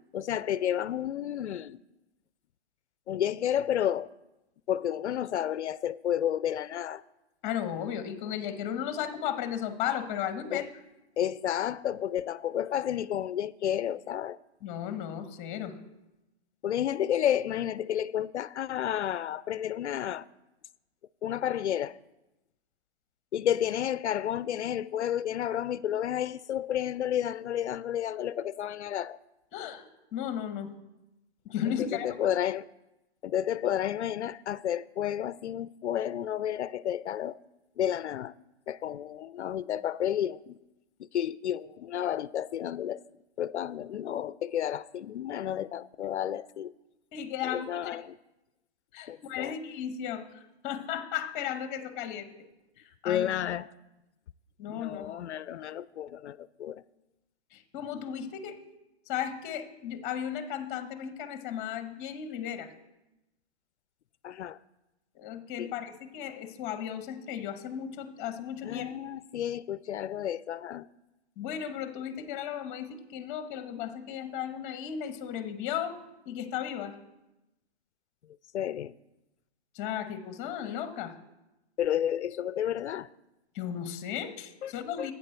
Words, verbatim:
O sea, te llevas un, un yesquero, pero porque uno no sabría hacer fuego de la nada. Ah, no, obvio. Y con el yesquero uno no sabe cómo aprende esos palos, pero algo inventa. Exacto, porque tampoco es fácil ni con un yesquero, ¿sabes? No, no, cero. Porque hay gente que le, imagínate, que le cuesta a prender una, una parrillera. Y que tienes el carbón, tienes el fuego y tienes la broma y tú lo ves ahí sufriéndole y dándole, dándole, dándole para que esa vaina agarre. No, no, no. Yo ni siquiera te podrás, entonces te podrás imaginar hacer fuego así, un fuego, una hoguera que te dé calor de la nada. O sea, con una hojita de papel y, un, y, que, y una varita así dándole así, frotando. No, te quedarás sin mano de tanto darle así. Y quedarás mueres de inicio, esperando que eso caliente. Ay, claro. No, no, no. Una, una locura, una locura. Como tuviste que, ¿sabes que había una cantante mexicana que se llamaba Jenny Rivera? Ajá. Que sí. Parece que su avión se estrelló hace mucho, hace mucho ah, tiempo. Sí, escuché algo de eso, ajá. Bueno, pero tuviste que ahora la mamá dice que no, que lo que pasa es que ella estaba en una isla y sobrevivió y que está viva. ¿En serio? O sea, qué cosa tan loca. Pero eso es de verdad. Yo no sé. Solo vi.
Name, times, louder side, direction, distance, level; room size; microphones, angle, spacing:
voice 1, 0.1-1.8 3.1-4.1 4.7-7.0 10.5-10.7 11.2-14.4 16.6-20.3 21.2-22.0 23.3-29.2 31.6-32.7 33.2-37.4 37.8-38.3 38.7-40.6 41.0-43.0 43.4-46.7 47.4-48.2 49.1-49.6 53.0-53.7 54.7-56.8 64.2-64.6 65.6-65.7 68.6-70.9 78.5-78.9 81.8-83.1 84.6-84.7 85.0-85.1, left 10 dB, 90° left, 0.5 m, -31 dB
voice 2, 7.4-10.7 14.6-15.7 29.5-29.9 30.1-30.7 31.4-32.1 47.1-47.6 48.9-50.2 50.6-52.3 52.8-53.3 54.6-55.1 57.5-58.6 59.1-62.7 65.1-68.9 71.4-76.0 76.3-76.9 79.7-81.2 83.5-85.1, left 9 dB, 20° left, 0.8 m, -35 dB
13.0 x 8.5 x 4.4 m
hypercardioid pair, 145°, 33 cm